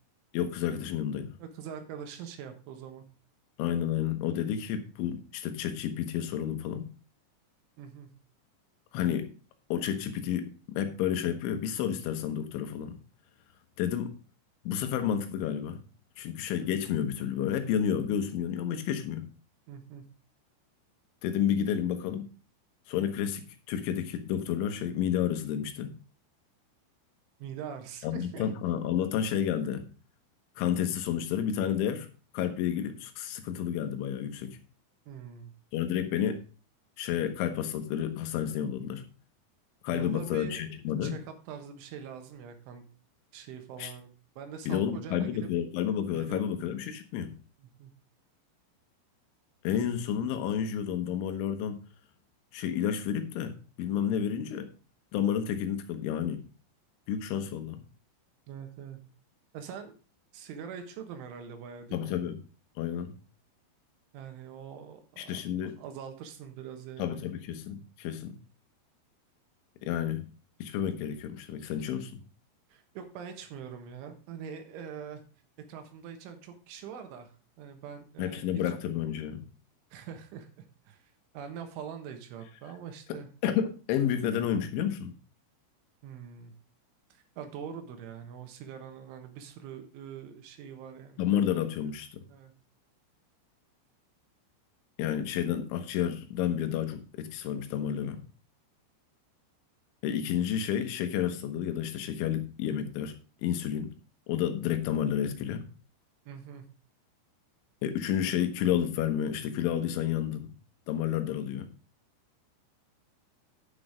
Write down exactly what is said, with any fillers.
Yok, kız arkadaşım yanındaydı. Ha, kız arkadaşın şey yaptı o zaman. Aynen aynen. O dedi ki bu işte ChatGPT'ye soralım falan. Hı hı. Hani o ChatGPT hep böyle şey yapıyor. Bir sor istersen doktora falan. Dedim bu sefer mantıklı galiba. Çünkü şey geçmiyor bir türlü böyle. Hep yanıyor. Göğsüm yanıyor ama hiç geçmiyor. Hı hı. Dedim bir gidelim bakalım. Sonra klasik Türkiye'deki doktorlar şey mide ağrısı demişti. Mide ağrısı. Allah'tan, ha, Allah'tan şey geldi. Kan testi sonuçları bir tane değer kalple ilgili sıkıntılı geldi, bayağı yüksek. Hmm. Sonra direkt beni şey kalp hastalıkları hastanesine yolladılar. Kalbe Onda baktılar, bir şey bir çıkmadı. check-up tarzı bir şey lazım ya, kan şeyi falan. Ben de Bir de sağlık oğlum ocağına kalbe gidip bakıyorlar, kalbe bakıyorlar, kalbe bakıyorlar, bir şey çıkmıyor. En sonunda anjiyodan, damarlardan şey ilaç verip de bilmem ne verince damarın tekelini tıkadı. Yani büyük şans valla. evet evet. Ya sen sigara içiyordun herhalde bayağı, değil Tabii mi? tabii. Aynen. Yani o İşte şimdi a- azaltırsın biraz tabii yani. tabii kesin. Kesin. Yani içmemek gerekiyormuş demek. Sen içiyor musun? Yok, ben içmiyorum ya. Hani e, etrafımda içen çok kişi var da hani ben e, Hepsini hiç bıraktım önce. annem falan da içiyor hatta, ama işte En büyük neden oymuş biliyor musun? hmm, ya doğrudur yani, o sigaranın hani bir sürü e, şeyi var yani. Damar daraltıyormuş işte. Evet. Yani şeyden, akciğerden bile daha çok etkisi varmış damarlara. E, ikinci şey şeker hastalığı ya da işte şekerli yemekler, insülin. O da direkt damarlara etkili. Hı hı. E, üçüncü şey kilo alıp verme. İşte kilo aldıysan yandın. Damarlar daralıyor.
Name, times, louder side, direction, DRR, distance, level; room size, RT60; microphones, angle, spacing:
voice 1, 0.3-1.3 3.6-6.9 8.9-9.3 9.7-12.9 13.8-14.1 14.7-15.8 16.2-19.3 21.2-22.3 22.9-23.4 23.7-25.9 28.0-29.9 30.6-32.1 32.3-34.6 35.7-36.4 37.0-39.0 39.8-41.2 43.8-43.9 44.7-47.4 49.6-51.8 52.5-54.7 55.1-56.4 57.1-57.8 61.9-62.4 62.8-63.2 65.2-65.8 67.0-68.4 69.8-70.3 70.6-72.2 78.2-79.5 83.1-85.2 91.2-92.2 95.0-98.2 100.0-103.1 103.4-103.9 104.3-105.6 107.8-110.5 110.9-111.7, left 9 dB, 80° left, 8 dB, 3.5 m, -30 dB
voice 2, 1.4-3.1 7.8-8.1 19.7-20.0 27.4-28.5 35.1-35.5 39.9-42.8 43.3-45.5 46.1-46.4 47.6-47.9 58.5-59.0 59.5-59.9 60.3-62.2 64.1-67.3 72.7-75.2 75.7-77.3 77.6-78.9 79.9-80.5 80.9-83.3 86.0-86.5 87.1-91.6 92.3-92.5 106.3-106.7, right 7 dB, 80° right, 6 dB, 3.8 m, -43 dB
10.5 x 6.2 x 5.0 m, 0.36 s
omnidirectional pair, 5.5 m